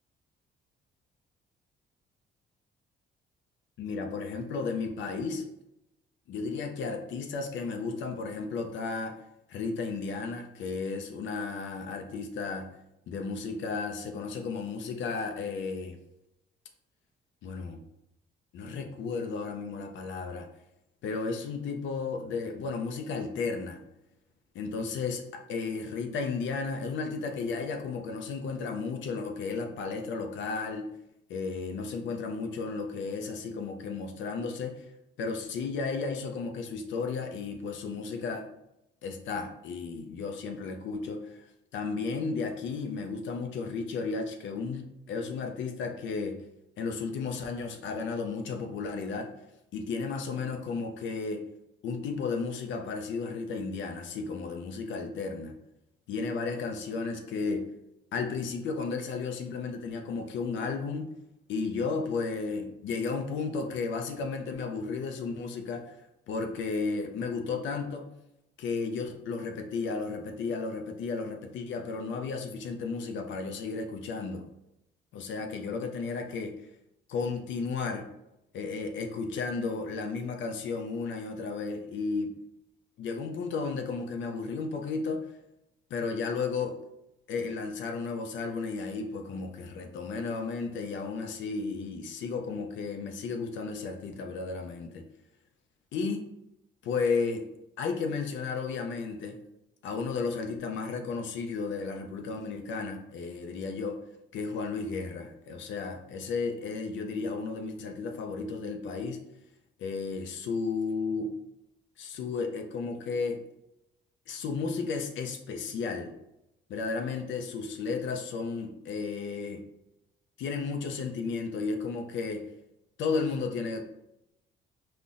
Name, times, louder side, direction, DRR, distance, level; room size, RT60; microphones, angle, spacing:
voice 1, 3.8-5.4 6.3-9.2 9.5-12.7 13.1-16.0 17.4-17.8 18.5-20.5 21.0-23.8 24.5-30.9 31.3-34.9 35.2-38.5 39.0-41.5 41.7-46.4 46.8-49.3 49.7-51.4 51.8-55.5 56.1-57.7 58.1-61.1 61.5-68.1 68.6-74.4 75.1-76.5 77.1-78.1 78.5-82.3 83.0-85.3 85.9-86.8 87.3-95.0 95.9-96.2 96.8-97.5 97.8-99.4 99.8-104.0 104.3-109.2 109.8-111.4 112.0-113.4 114.3-116.1 116.7-119.6 120.4-122.4 123.0-123.8, left 4 dB, 70° left, 5 dB, 0.4 m, -33 dB
3.8 x 2.1 x 2.4 m, 0.86 s
cardioid pair, 90°, 20 cm